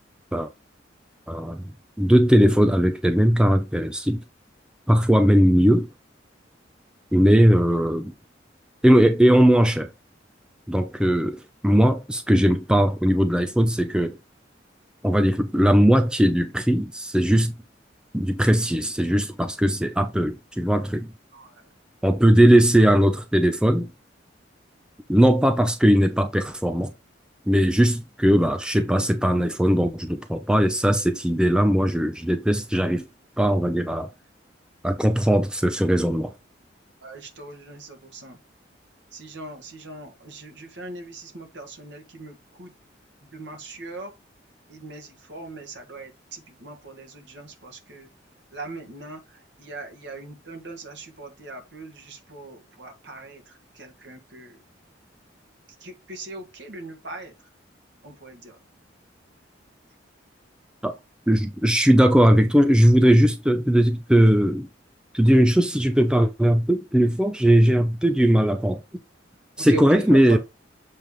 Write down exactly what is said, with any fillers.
Enfin, euh, deux téléphones avec les mêmes caractéristiques, parfois même mieux, mais euh, et, et en moins cher. Donc, euh, moi, ce que j'aime pas au niveau de l'iPhone, c'est que, on va dire, la moitié du prix, c'est juste du prestige. C'est juste parce que c'est Apple. Tu vois un truc. On peut délaisser un autre téléphone, non pas parce qu'il n'est pas performant, mais juste que, bah, je sais pas, c'est pas un iPhone, donc je ne le prends pas. Et ça, cette idée-là, moi, je, je déteste. J'arrive pas, on va dire, à, à comprendre ce, ce raisonnement. Ouais, je te rejoins cent pour cent. Si j'en, si j'en, je, je fais un investissement personnel qui me coûte de ma sueur et de mes efforts, mais ça doit être typiquement pour les audiences parce que là maintenant, il y a, il y a une tendance à supporter Apple juste pour, pour apparaître quelqu'un que, que, que c'est OK de ne pas être, on pourrait dire. Ah, je, je suis d'accord avec toi. Je voudrais juste te, te- te- te dire une chose, si tu peux parler un peu plus fort, j'ai, j'ai un peu du mal à comprendre. Ok, C'est ok, correct, mais d'accord.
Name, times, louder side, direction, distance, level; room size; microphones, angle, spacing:
voice 1, 1.3-1.6 2.0-4.2 4.9-5.9 7.1-8.1 8.8-9.9 10.7-14.2 15.0-17.5 18.1-21.1 22.0-23.9 25.1-26.9 27.5-33.1 33.4-34.1 34.8-36.3 60.8-60.9 61.3-64.7 65.1-68.8 69.6-70.4, equal, 5° right, 0.6 m, -19 dB
voice 2, 37.0-38.4 39.1-42.7 43.3-44.1 44.7-48.1 48.5-49.2 49.6-53.4 53.8-54.6 55.8-57.3 58.0-58.6 69.7-70.0 70.3-70.4, right 2 dB, 70° right, 1.9 m, -39 dB
7.5 x 3.5 x 4.9 m
head